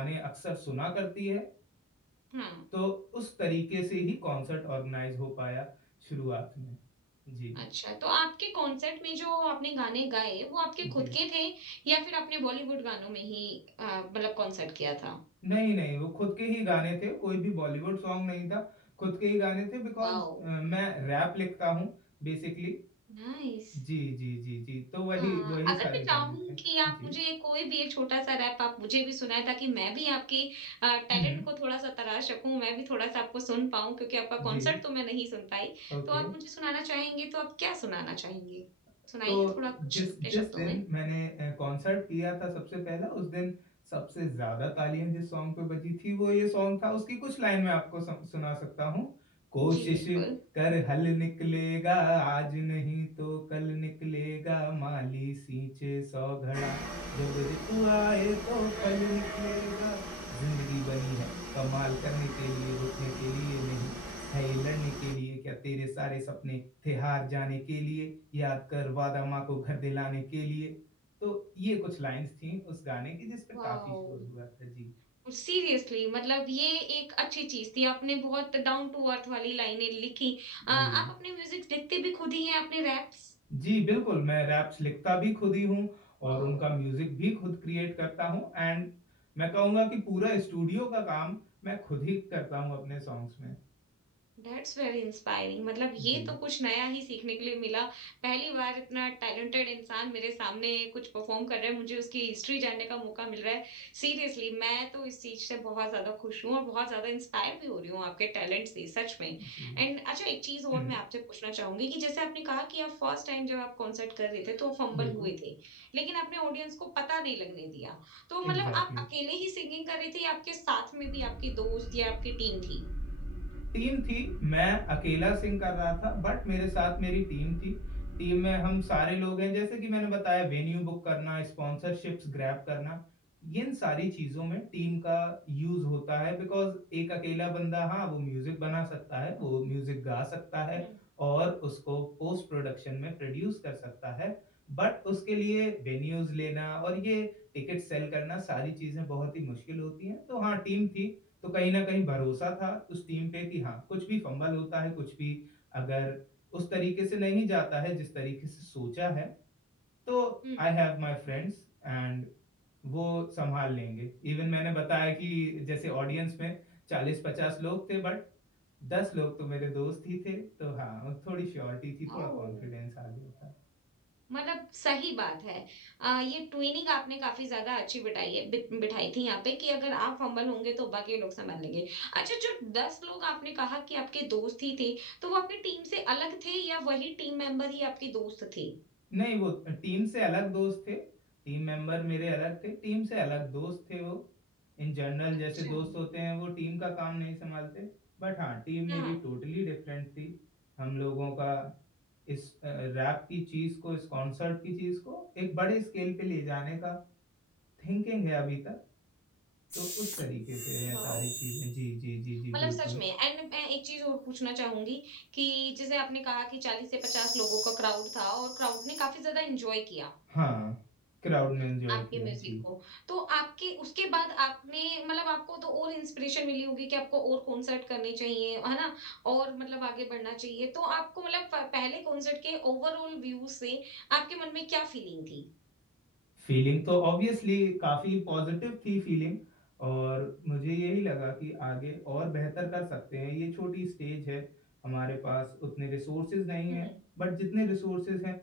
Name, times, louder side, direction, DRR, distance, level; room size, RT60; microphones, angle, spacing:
voice 1, 0.0-1.4 2.7-5.7 6.0-6.7 7.3-7.6 10.8-11.1 15.4-18.6 19.0-21.9 22.2-22.7 23.7-26.3 27.0-27.1 31.1-31.4 34.4-34.8 35.9-36.3 39.3-43.6 43.9-49.1 49.5-50.2 50.5-56.8 57.1-60.0 60.3-61.3 61.5-63.9 64.3-70.7 71.2-74.9 80.7-81.0 83.5-85.9 86.2-88.9 89.3-93.6 96.0-96.3 109.6-109.8 110.7-110.9 114.9-115.1 118.4-119.0 123.7-127.8 128.2-133.0 133.4-140.8 141.2-143.7 144.0-144.3 144.7-147.3 147.5-151.1 151.5-155.4 155.7-156.1 156.5-159.3 160.1-161.5 161.8-162.3 162.8-166.5 166.9-168.2 168.8-173.5 189.1-191.0 191.5-194.2 194.8-197.9 198.2-200.3 200.8-201.7 202.3-207.0 207.8-208.8 209.7-213.0 220.3-220.8 221.2-222.6 236.4-239.4 239.8-244.4 244.8-248.3, equal, 35° left, -4 dB, 1.3 m, -32 dB
voice 2, 2.3-2.6 7.5-15.2 20.0-20.5 23.1-23.8 25.2-38.6 39.1-40.8 49.7-50.4 73.5-74.3 75.2-83.3 86.2-86.6 94.4-122.9 140.8-141.0 160.4-160.6 172.1-172.8 174.3-188.7 195.6-196.0 198.9-199.1 210.9-211.3 212.5-220.1 221.9-235.5 246.7-247.0, right 4 dB, 65° right, 4 dB, 0.6 m, -33 dB
sound 1, 56.5-65.1, right 1 dB, 10° right, 1.2 m, -40 dB
sound 2, 121.0-129.0, equal, 45° right, 1.0 m, -37 dB
sound 3, 209.7-210.2 210.5-211.7 217.0-219.1, equal, 10° left, 0.6 m, -37 dB
2.8 x 2.3 x 2.6 m, 0.34 s
head